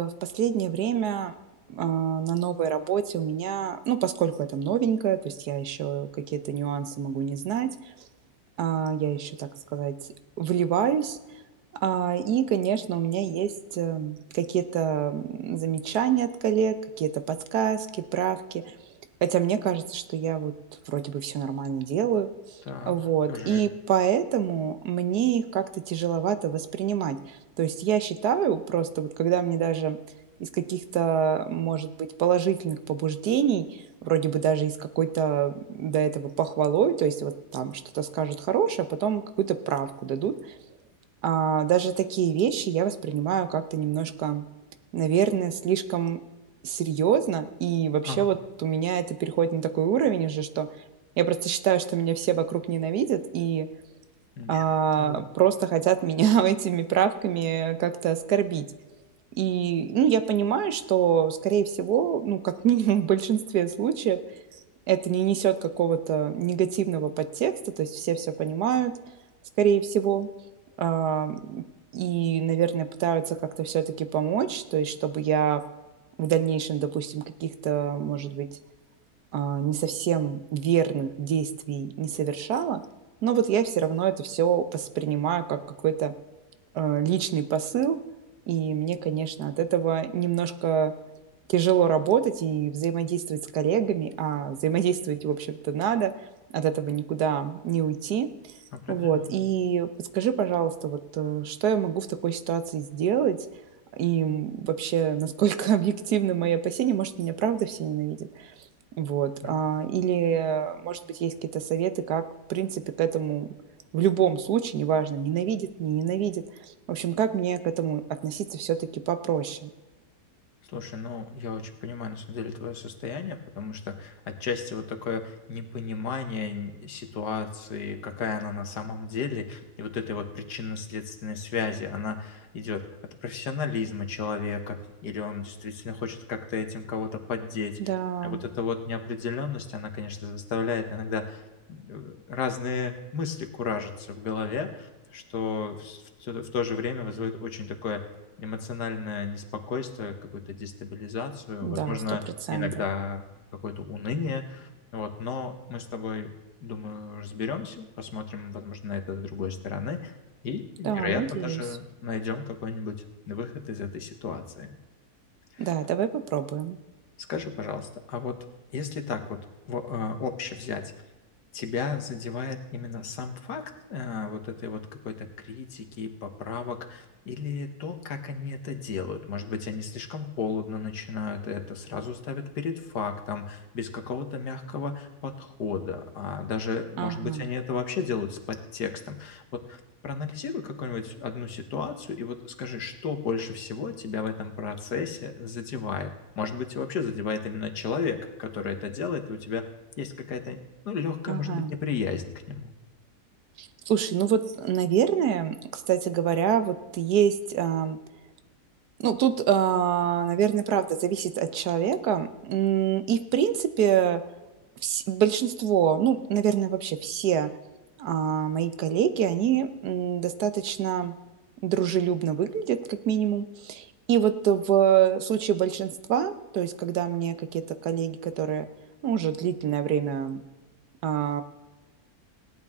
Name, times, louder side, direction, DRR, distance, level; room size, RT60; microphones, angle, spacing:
voice 1, 0.0-1.3 1.7-7.7 8.6-9.9 10.4-11.2 11.8-17.9 18.1-18.4 18.7-18.8 19.2-20.5 20.9-30.0 30.4-40.5 41.2-44.4 44.9-46.2 46.6-50.7 51.2-53.7 54.5-58.6 59.4-64.2 64.9-68.9 69.6-70.3 70.8-71.6 71.9-75.6 76.2-78.5 79.3-82.8 83.2-85.6 85.8-86.1 86.7-88.0 88.5-90.9 91.5-96.1 96.5-98.3 98.9-99.9 100.1-103.4 104.0-108.5 109.0-112.2 112.5-113.5 113.9-116.4 116.9-119.7 137.8-138.4 151.6-152.0 152.5-152.7 160.8-161.6 165.6-166.8 187.0-187.5 201.3-201.7 203.6-208.0 209.0-214.2 214.8-217.5 218.0-221.1 221.6-228.7 229.0-230.4 231.0-231.4, right 9 dB, 80° right, 11 dB, 1.3 m, -26 dB
voice 2, 22.7-23.0 23.3-23.6 48.0-48.2 54.4-54.6 55.0-55.2 98.7-99.4 109.4-109.5 120.7-132.8 133.2-137.8 138.2-141.4 141.7-148.1 148.4-152.2 152.5-153.2 153.6-156.3 156.6-160.1 160.4-164.8 165.5-165.7 167.3-168.4 168.7-170.9 171.5-199.7 200.0-202.7, left 5 dB, 85° left, 6 dB, 1.7 m, -33 dB
17.5 x 11.0 x 3.6 m, 1.2 s
omnidirectional pair, 1.7 m